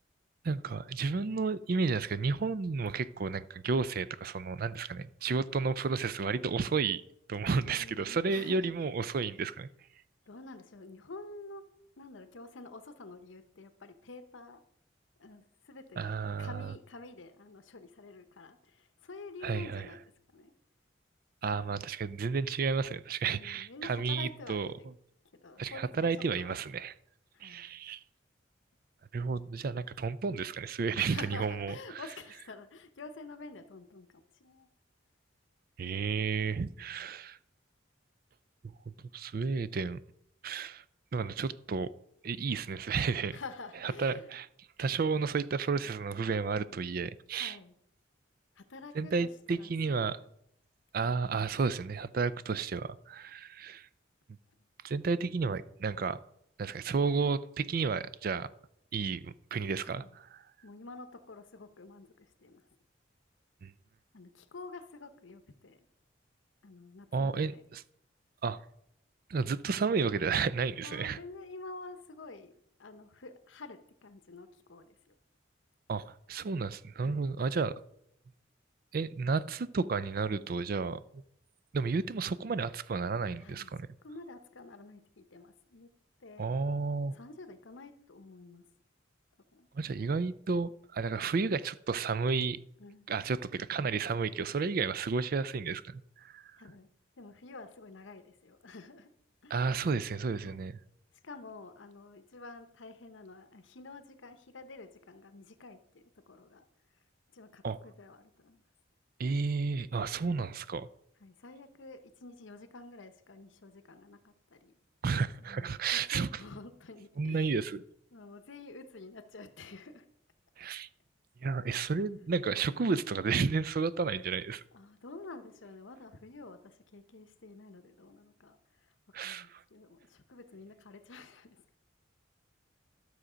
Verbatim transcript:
なんか自分のイメージなんですけど、日本も結構なんか行政とかその、なんですかね、仕事のプロセス割と遅いと思うんですけど、それよりも遅いんですかね。どうなんでしょう、日本のなんだろう行政の遅さの理由ってやっぱりペーパー、うん、全てがあ紙紙であの処理されるから、そういう理あ、由なんじゃないはいはいはい。ですかね。ああ、まあ確かに全然違いますね。確かに。うん、みんな働い紙と、てはいるけど確かに効率が働いてはいちょっと、ますね。はい、なるほど。じゃあなんかトントンですかね。スウェーデンと日本も。もしかしたら行政の面ではトントンかもしれない。ええ、なるほど。スウェーデン。なんかちょっと、え、いいですね、スウェーデン。働多少のそういったプロセスの不便はあるとはいえ、はい、働全くとしたら体的には、そう。あーあー、そうですよね。働くとしては。全体的には、なんか、なんですかね、総合的には、じゃあ、いい国ですか？もう今のところすごく満足しています。うん。あの気候がすごく良くて、あの夏あ、え、まで。すあ、なんかずっと寒いわけではないんですね。あ、全然今はすごいあのふ春って感じの気候ですよ。あ、そうなんですね。なるほど。あ、じゃあ、え、夏とかになると、じゃあ、でも言うてもそこまで暑くはならないんですかね。そこまで暑くはならないって聞いてます。言っあてーさんじゅうどいかないと思います。多分。あ、じゃあ意外と、あ、だから冬がちょっと寒い、うん。あ、ちょっとっていうかかなり寒いけど、それ以外は過ごしやすいんですかね。多分。でも冬はすごい長いですよ。ああ、そうですね、そうですよはい。ね。しかもあの一番大変なのは日の時間、日が出る時間が短いっていうところが一番過酷あ、ではあると思います。ええ、あ、そうなんですか。はい、最悪いちにちよじかんぐらいしか日照時間がなかったりするので、本当にそんないいです。もう全員鬱になっちゃうっていう。いや、え、それ、なんか植物とか全然育たないんじゃないです。あ、どうなんでしょうね。まだ冬を私経験していないのでどうなのかわからないですけども、植物みんな枯れちゃうんですか？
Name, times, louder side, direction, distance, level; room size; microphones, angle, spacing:
voice 1, 0.4-7.0 7.3-9.7 16.0-16.7 19.4-19.9 21.4-24.7 25.6-26.9 27.4-28.0 29.1-32.0 35.8-37.4 38.6-38.7 39.0-40.0 40.4-40.8 41.1-41.9 42.2-43.4 43.8-44.5 44.8-47.6 48.9-50.2 50.9-53.9 54.8-56.2 56.6-58.5 58.9-60.4 63.6-63.7 67.1-67.8 68.4-68.6 69.3-71.2 75.9-77.7 78.9-81.2 81.7-83.9 86.4-87.2 89.7-92.6 93.1-96.4 99.5-100.8 107.6-107.8 109.2-110.9 115.0-116.3 117.2-117.8 120.6-120.9 121.4-124.6 129.1-129.6, right 4 dB, 50° right, 0.4 m, -32 dB
voice 2, 7.7-8.7 10.3-11.7 12.0-14.6 15.2-20.0 20.3-20.5 23.3-24.9 25.3-25.9 26.1-26.7 27.3-27.7 31.0-34.1 34.4-34.7 36.6-37.1 43.3-44.3 47.3-47.7 48.6-49.7 50.2-50.3 51.0-51.9 59.8-60.2 60.6-62.6 64.1-65.9 66.6-67.6 70.8-72.5 72.8-75.2 77.0-77.2 83.4-83.7 84.0-85.9 86.2-86.5 87.1-88.7 89.5-89.7 92.8-93.1 96.6-96.9 97.2-99.1 99.4-99.7 100.4-100.7 101.2-106.7 107.3-108.6 111.2-114.7 115.5-117.8 118.1-120.1 124.7-131.6, left 3 dB, 80° left, 0.9 m, -49 dB
12.5 x 6.4 x 5.0 m
head